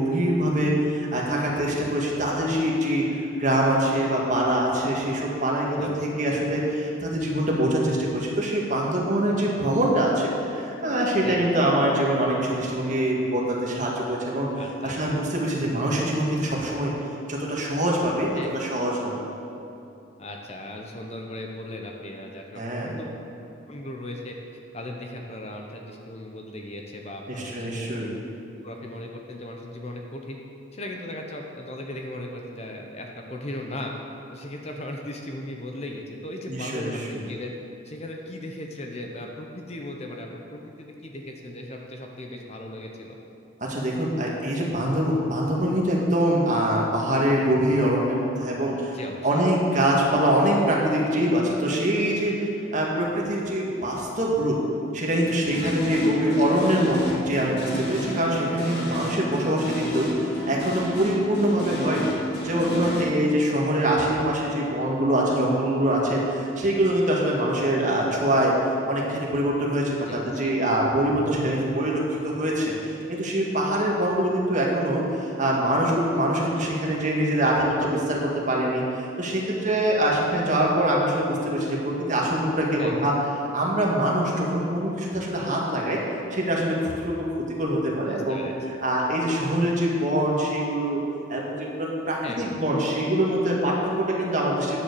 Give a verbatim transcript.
গভীরভাবে থাকার চেষ্টা করেছি। তাদের সেই যে গ্রাম আছে বা পাড়া আছে, সেইসব পাড়ার মধ্যে থেকে আসলে তাদের জীবনটা বোঝার চেষ্টা করেছি। তো সেই বান্দরবনের যে ভ্রমণটা আছে, আ সেটা কিন্তু আমার জীবনে অনেক কিছু দৃষ্টিভঙ্গি বদলাতে সাহায্য করেছে এবং আসলে আমি বুঝতে পেরেছি যে মানুষের জীবন কিন্তু সবসময় যতটা সহজ ভাবে ততটা সহজ না। আচ্ছা, সুন্দর করে বললেন আপনি আ যে আপনার হ্যাঁ, বন্ধু-বান্ধবগুলো রয়েছে, তাদের দেখে আপনার অর্থাৎ দৃষ্টিভঙ্গি বদলে গিয়েছে বা আপনার নিশ্চয়ই, নিশ্চয়ই। আপনি মনে করতেন যে মানুষের জীবন অনেক কঠিন। সেটা কিন্তু দেখা যাচ্ছে আপ তাদেরকে দেখে মনে করছেন যে এতটা কঠিনও না। তো সেক্ষেত্রে আপনার অনেক দৃষ্টিভঙ্গি বদলে গেছে। তো এই যে নিশ্চয়ই, বান্দরবন আপনি নিশ্চয়ই। গেলেন, সেখানে কি দেখেছিলেন যে আ প্রকৃতির মধ্যে মানে আপনার প্রকৃতিতে কি দেখেছিলেন যে সবচেয়ে সবথেকে বেশি ভালো লেগেছিল? আচ্ছা দেখুন, আ এই যে বান্দরবন, বান্দরবন কিন্তু একদম আ পাহাড়ের গভীর অরণ্যের মধ্যে এবং জি, অবশ্যই। অনেক গাছপালা, অনেক প্রাকৃতিক জীব আছে। তো সেই যে আ প্রকৃতির যে বাস্তব রূপ, সেটা কিন্তু সেখানে যে গভীর অরণ্যের মধ্যে যে আমি বুঝতে পেরেছি। কারণ সেখানে কিন্তু মানুষের বসবাসটা কিন্তু এখনো পরিপূর্ণভাবে হয়নি। যেমন ধরুন এই যে শহরের আশেপাশে যে বনগুলো আছে, জঙ্গলগুলো আছে, সেইগুলো কিন্তু আসলে মানুষের আ ছোঁয়ায় অনেকখানি পরিবর্তন হয়েছে বা তাদের যে আ পরিবর্তন সেটা কিন্তু পরিলক্ষিত হয়েছে। কিন্তু সেই পাহাড়ের বনগুলো কিন্তু এখনো আ মানুষ মানুষ কিন্তু সেখানে যেয়ে নিজেদের আধিপত্য বিস্তার করতে পারেনি। তো সেক্ষেত্রে আ সেখানে যাওয়ার পর আমি আসলে বুঝতে পেরেছি যে প্রকৃতি আসল রূপটা কেমন বা আমরা মানুষ যখন কোনো কিছুতে আসলে হাত লাগাই, সেটা আসলে কতটুকু ক্ষতিকর হতে পারে বুঝতে এবং পেরেছি। আ এই যে শহরের যে বন সেগুলো এবং যেগুলো হ্যাঁ, প্রাকৃতিক বন সেগুলোর মধ্যে পার্থক্যটা কিন্তু আমার দৃষ্টিতে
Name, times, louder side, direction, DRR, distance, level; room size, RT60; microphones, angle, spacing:
voice 1, 0.0-5.9 6.2-14.5 14.8-16.9 17.3-19.2 22.6-22.9 27.4-28.1 36.5-36.9 43.7-52.4 52.7-54.6 54.9-62.1 62.4-68.6 68.9-83.1 83.5-86.0 86.3-88.4 88.8-91.0 91.3-94.8, right 1 dB, 40° right, -3 dB, 1.8 m, -24 dB
voice 2, 14.6-15.2 18.4-18.8 20.2-23.1 23.7-24.3 24.7-27.7 28.6-30.4 30.7-33.9 34.3-37.5 37.8-43.2 48.9-49.4 55.6-55.9 62.7-62.9 70.1-70.5 76.6-77.0 82.8-83.1 88.0-88.8 92.2-92.5, left 1 dB, 30° left, 2 dB, 0.8 m, -37 dB
sound 1, 55.4-63.0, right 1 dB, 55° left, 2.0 m, -31 dB
10.5 x 7.2 x 6.8 m, 2.7 s
head